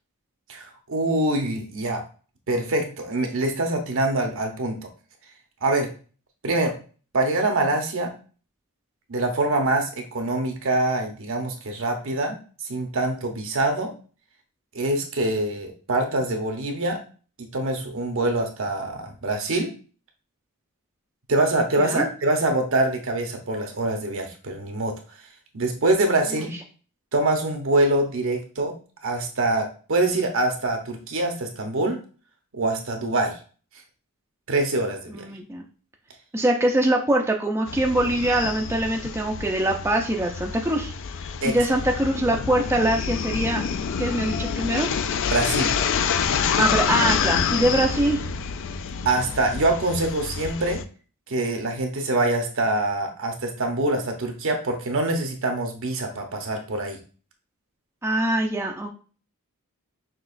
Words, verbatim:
Uy, ya, perfecto. Me- le estás atinando al, al punto. A ver, primero, para llegar a Malasia de la forma más económica y digamos que rápida, sin tanto visado, es que partas de Bolivia y tomes un vuelo hasta Brasil. Te vas a, te vas ¿Ya? a, te vas a botar de cabeza por las horas de viaje, pero ni modo. Después de Uy, Brasil, tomas un vuelo directo hasta, puedes ir hasta Turquía, hasta Estambul o hasta Dubái. Trece horas de viaje. uy, ya. O sea que esa es la puerta, como aquí en Bolivia lamentablemente tengo que de La Paz ir a Santa Cruz. Y de Ex, Santa Cruz la puerta al Asia sería, ¿qué me han dicho primero? Brasil. Ah, Bra- ah, ya. Y de Brasil, Hasta, yo aconsejo siempre que la gente se vaya hasta, hasta Estambul, hasta Turquía, porque no necesitamos visa para pasar por ahí. ah, ya.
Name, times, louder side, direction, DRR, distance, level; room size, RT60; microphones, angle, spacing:
voice 1, 0.5-2.0 2.5-4.8 5.6-5.9 6.4-6.8 7.1-8.1 9.1-12.4 12.7-13.9 14.7-17.0 17.4-19.7 21.3-24.9 25.5-26.5 27.1-28.7 29.0-32.0 32.5-33.3 34.5-35.2 41.4-41.6 45.3-45.7 49.0-50.8 51.3-57.0, right 2 dB, 65° right, 3 dB, 0.9 m, -24 dB
voice 2, 35.1-35.6 36.3-40.9 41.4-43.6 44.0-44.9 46.6-48.2 58.0-58.9, right 1 dB, 10° right, 1 dB, 0.5 m, -23 dB
sound 1, 37.7-50.8, left 6 dB, 60° left, 0.4 m, -27 dB
6.1 x 2.9 x 2.5 m, 0.38 s
head